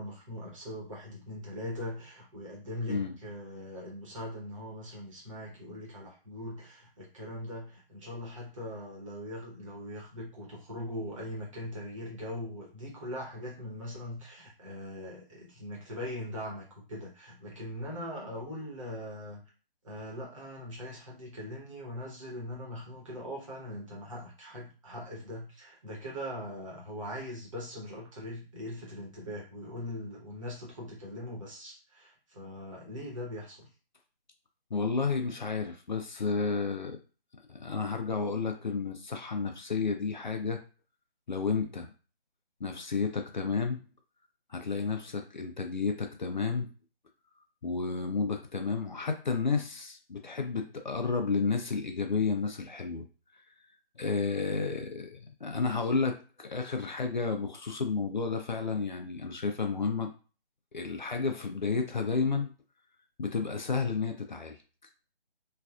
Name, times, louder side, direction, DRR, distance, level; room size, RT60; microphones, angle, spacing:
voice 1, 0.0-19.4 19.8-33.6, left 1 dB, 35° right, -4 dB, 1.2 m, -41 dB
voice 2, 34.7-37.0 37.5-40.6 41.3-41.9 42.6-43.8 44.5-46.7 47.6-53.1 54.0-60.1 60.7-62.5 63.2-64.6, left 4 dB, 50° left, 4 dB, 0.5 m, -31 dB
3.1 x 2.5 x 2.4 m, 0.35 s
figure-of-eight pair, 155°, 30 cm